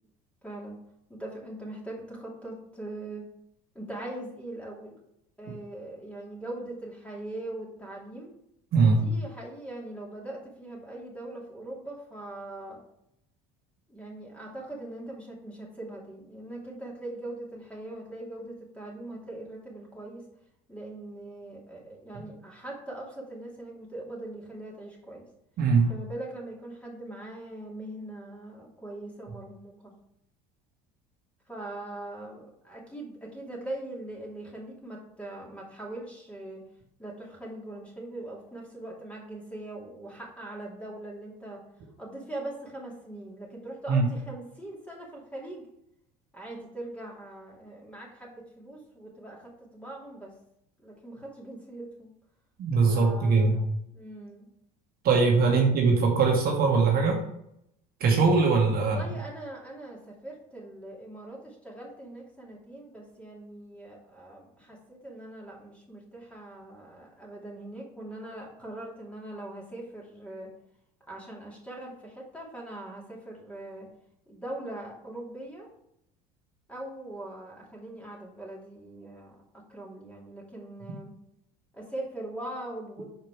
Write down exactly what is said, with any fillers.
فعلا. انت ف... انت محتاج تخطط. آه، انت عايز ايه الاول؟ آه، يعني جودة الحياة والتعليم دي مم. حقيقي، يعني لو بدأت فيها بأي دولة في أوروبا ف يعني أعتقد إن أنت مش هت... مش هتسيبها تاني، لأنك أنت هتلاقي جودة الحياة وهتلاقي جودة التعليم وهتلاقي الراتب الكويس. لأن آه، يعني حتى أبسط الناس هناك بتقبض اللي يخليها تعيش كويس. فما مم. بالك لما يكون حد معاه مهنة كويسة ومرموقة. فاكيد اكيد هتلاقي اللي, اللي يخليك ما ت- ما تحاولش لا تروح خليج ولا مش خليج، ويبقى في نفس الوقت معاك جنسية وحق على الدولة اللي انت قضيت فيها بس خمس سنين، لكن تروح تقضي مم. خمسين سنة في الخليج عادي، ترجع معاك حبة فلوس وتبقى أخدت طباعهم بس، لكن ما خدتش جنسيتهم. ف بالظبط كده. مم. طيب هل انت بتفكري السفر ولا حاجة كشغل ولا؟ والله انا انا سافرت الامارات، اشتغلت هناك سنتين بس، يعني آه، حسيت ان انا لا مش مرتاحة ابدا هناك، وان انا قررت ان انا لو هسافر آه، عشان اشتغل في حتة فانا هسافر آه، دولة اوروبية، او آه، اخليني قاعدة في بلدي آه، اكرم لي يعني. لكن آه، اسافر واقعد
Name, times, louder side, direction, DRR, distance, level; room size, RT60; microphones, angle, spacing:
voice 1, 0.4-0.8 1.1-3.3 3.7-5.0 5.4-8.3 9.0-12.8 13.9-20.2 20.7-25.3 25.9-29.9 31.5-36.6 37.0-41.6 42.0-45.6 46.3-50.3 50.8-52.1 52.9-53.7 53.9-54.5 55.5-55.6 58.8-70.5 71.1-73.9 74.3-75.7 76.7-79.3 79.7-81.1 81.7-83.0, right 1 dB, 5° left, -3 dB, 2.7 m, -41 dB
voice 2, 8.7-9.0 25.6-25.9 43.9-44.1 52.6-53.6 55.0-57.2 58.0-59.0, right 4 dB, 50° right, 0 dB, 1.5 m, -21 dB
5.9 x 4.6 x 4.7 m, 0.76 s
supercardioid pair, 95°, 20 cm